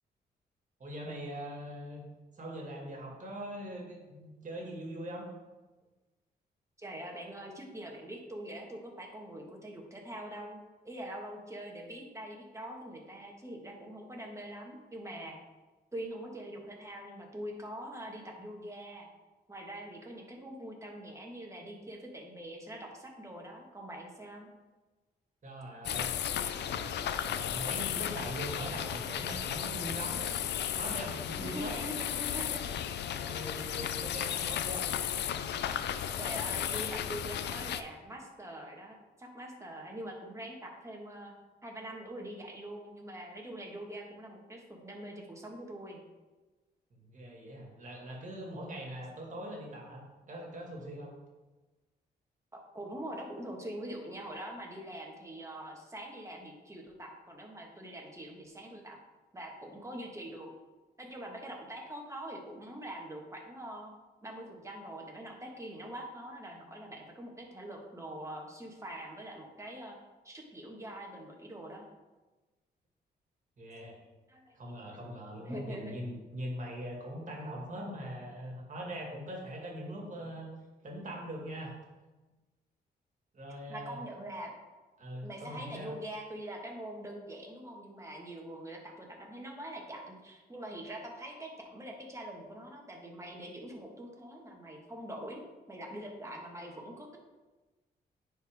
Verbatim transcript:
Ủa dạo này ờ, sau giờ làm giờ học có ờ, chơi gì vui vui không? Trời ơi bạn ơi, trước giờ bạn biết tôi vậy đó, tôi có phải con người của thể dục thể thao đâu. Ý là lâu lâu chơi để biết đây biết đó với người ta, chứ thiệt ra cũng không có đam mê lắm. Nhưng mà tuy không có chơi thể dục thể thao nhưng mà tôi có ờ, đi tập yoga. Ngoài ra thì có những cái thú vui tao nhã như là đi chơi với bạn bè, sau đó đọc sách đồ đó. Còn bạn sao? Trời ơi, nãy nhiên với bạn vô ở lại cũng cũng vui lắm. Nói ra cũng vui lắm. Tôi tôi tôi nghe bạn nói chưa? Trời ơi, đi tập yoga đó là master rồi đó, sắp master rồi. Nhưng mà cũng ráng tập thêm ờ, hai ba năm nữa rồi đi dạy luôn. Nhưng mà nói chung là yoga cũng là một cái phần đam mê trong cuộc sống của tôi. Ghê vậy hả? Là là cứ mỗi ngày là tối tối là đi tập hả? Có có thường xuyên không? Cũng hồi đó cũng thường xuyên, ví dụ nha, hồi đó mà đi làm thì ờ, sáng đi làm thì chiều tôi tập, còn nếu mà tôi đi làm chiều thì sáng tôi tập, và cũng có duy trì được. Nói chung là mấy cái động tác khó khó thì cũng làm được khoảng uh, ba mươi phần trăm rồi, tại mấy động tác kia thì nó quá khó, nó đòi hỏi là bạn phải có một cái thể lực đồ ờ, siêu phàm, với lại một cái ờ, sức dẻo dai bền bỉ đồ đó. Ghê, không ngờ không ngờ luôn á. Nhìn nhìn nhìn mày ờ, cũng tăng động phết mà hóa ra cũng có thể có những lúc ờ, tĩnh tâm được nha. Rồi Mà công ờ, nhận là ừ, mày sẽ công thấy nhận là sao? yoga tuy là cái môn đơn giản đúng không, nhưng mà nhiều người người ta tập người ta cảm thấy nó quá là chậm. Nhưng mà hiện ra tao thấy cái chậm mới là cái challenge của nó đó. Tại vì mày để giữ được một tư thế mà mày không đổi, mày lặp đi lặp lại mà mày vẫn cứ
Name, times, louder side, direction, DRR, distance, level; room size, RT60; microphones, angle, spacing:
voice 1, 0.8-2.0 2.4-5.3 25.4-26.2 26.5-30.3 30.7-31.8 33.1-34.9 46.9-51.1 73.6-74.0 74.5-80.5 80.8-81.7 83.3-84.0 85.0-85.9, equal, 45° right, -1 dB, 2.1 m, -42 dB
voice 2, 6.8-15.4 15.9-19.1 19.5-24.5 31.4-32.6 36.2-41.3 41.6-46.0 52.5-59.0 59.3-60.5 61.0-63.9 64.2-70.0 70.2-71.8 74.3-74.5 75.4-75.9 83.7-84.5 85.2-95.4 95.7-97.2, right 1 dB, 15° right, 0 dB, 1.6 m, -44 dB
sound 1, 25.8-37.8, left 9 dB, 80° left, 0.4 m, -34 dB
9.7 x 4.6 x 3.6 m, 1.2 s
cardioid pair, 85°, 18 cm